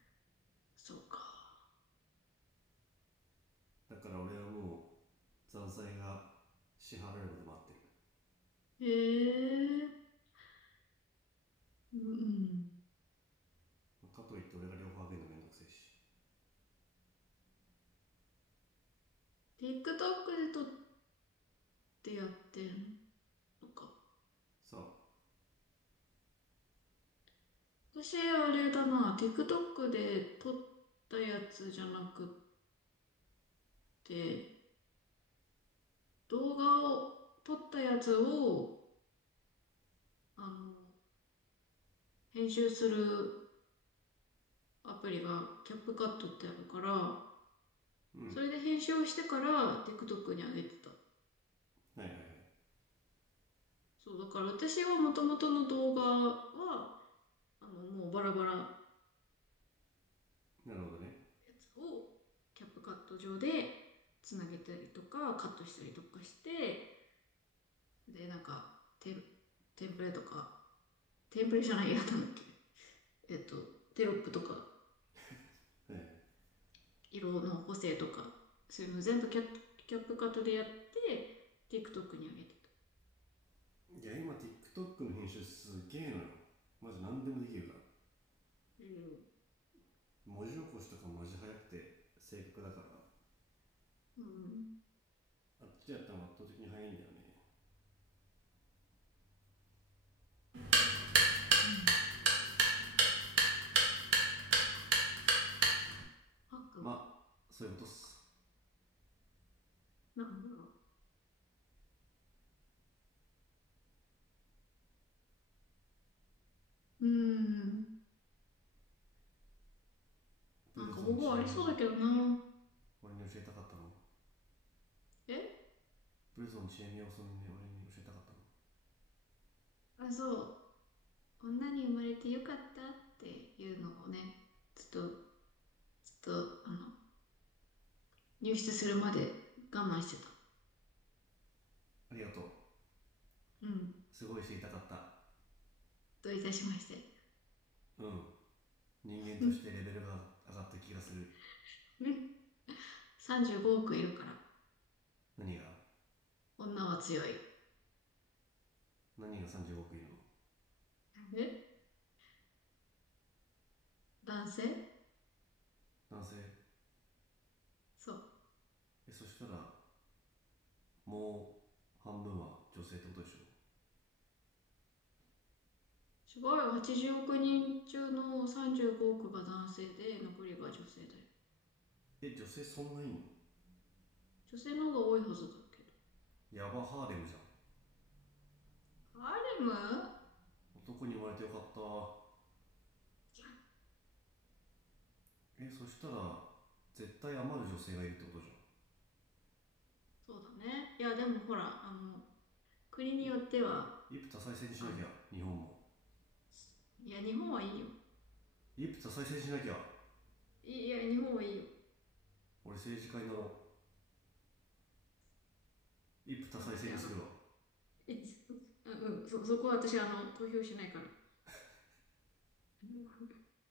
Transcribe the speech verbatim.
そうか。だから俺はもう残債が支払われるまで待ってる。へえ。うん。かといって俺が両方あげるのめんどくせえし。 TikTok で撮ってやってんのか。そう。私あれだな、 TikTok で撮ったやつじゃなくって動画を撮ったやつをあの編集するアプリがキャップカットってあるから、うん、それで編集をしてから TikTok に上げてた。はいはいはい。そうだから私はもともとの動画はあのもうバラバラなるほどねやつをキャップカット上でつなげたりとかカットしたりとかして、でなんかテンテンプレとかテンプレじゃないやったんだっけえっとテロップとか、はい、色の補正とかそういうの全部キャップ、キャップカットでやって TikTok に上げてた。いや今 TikTok の編集すげえのよ。マジ何でもできるから。うん。文字起こしとかマジ早くて正確だから。うん。あっちやったら圧倒的に早いんだよね。うん、まあそういうことっす。なんだろう。うーん。なんか方法ありそうだけどな。俺に教えたかったの？え？ブルゾン知恵みをそのね、俺に教えたかったの？あ、そう。女に生まれてよかったっていうのをね、ずっと、ずっと、あの、入室するまで我慢してた。ありがとう。うん。すごい知りたかった。どういたしまして。うん。人間としてレベルが上がった気がする。さんじゅうごおくいるから。何が？女は強い。何がさんじゅうごおくいるの？え？男性？男性？そう。え、そしたらもう半分は女性ってことでしょ？すごい、はちじゅうおくにん中のさんじゅうごおくが男性で残りが女性だよ。え、女性そんないいの？女性の方が多いはずだけど。やば、ハーレムじゃん。ハーレム？男に生まれてよかった。え、そしたら絶対余る女性がいるってことじゃん。そうだね。いやでもほら、あの国によっては一夫多妻制にしなきゃ。日本も。いや日本はいいよ。一夫多妻制にしなきゃ。いや日本はいいよ。俺政治家になろう。一夫多妻制にするわ。え、うん、そ、そこは私あの投票しないから。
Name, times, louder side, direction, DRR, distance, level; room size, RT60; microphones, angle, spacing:
voice 1, 0.8-1.5 8.8-9.9 10.4-10.5 11.9-12.8 19.6-20.7 22.0-22.9 23.8-23.9 27.9-30.6 31.1-32.3 34.1-34.4 36.3-37.0 37.5-38.6 40.4-40.9 42.3-43.3 44.8-47.1 48.4-50.9 54.1-56.9 57.6-58.6 61.8-62.0 62.8-63.7 64.3-64.8 65.1-66.7 68.1-68.6 69.0-69.2 69.8-70.4 71.3-72.3 72.8-72.9 73.3-73.6 74.0-74.6 77.1-78.2 78.7-79.4 79.9-80.7 80.9-81.2 81.7-82.4 88.8-89.2 94.2-94.6 101.6-101.9 106.5-106.9 110.2-110.7 117.0-117.9 120.8-122.4 125.3-125.5 130.0-130.5 131.4-132.9 133.2-134.3 134.9-135.1 136.2-136.9 138.4-139.3 139.7-140.3 143.6-143.9 146.2-147.0 149.4-149.5 151.4-152.2 152.7-154.3 156.6-157.4 161.2-161.5 164.2-164.8 168.1-168.2 176.4-181.2 184.5-185.6 189.1-190.1 193.4-193.5 200.3-202.2 202.9-203.8 204.8-205.0 207.0-207.9 210.6-211.7 216.6-217.1 218.1-218.6 218.9-221.1 222.8-223.3, left 4 dB, 75° left, 4 dB, 0.4 m, -37 dB
voice 2, 3.9-4.9 5.5-6.3 6.8-7.8 14.0-15.9 24.6-24.9 48.1-48.4 51.9-52.5 60.6-61.2 75.1-75.6 75.9-76.2 83.9-86.4 86.8-87.8 89.7-89.8 90.3-93.0 95.6-97.4 106.8-107.0 107.5-108.2 120.7-121.7 123.0-124.0 126.4-128.5 142.1-142.5 144.1-145.1 148.0-148.3 149.0-151.3 155.4-155.8 159.2-160.2 166.1-166.5 169.1-169.7 171.1-171.5 172.0-173.5 182.2-183.3 183.6-183.8 186.5-187.5 188.0-189.1 190.7-192.2 195.6-196.5 196.9-198.6 203.2-203.3 204.1-205.8 208.8-209.9 212.6-213.6 216.3-217.4 221.5-221.8, right 1 dB, 15° right, -1 dB, 0.3 m, -48 dB
sound 1, 100.5-106.0, right 2 dB, 65° right, 0.5 m, -32 dB
2.4 x 2.1 x 3.7 m, 0.81 s
head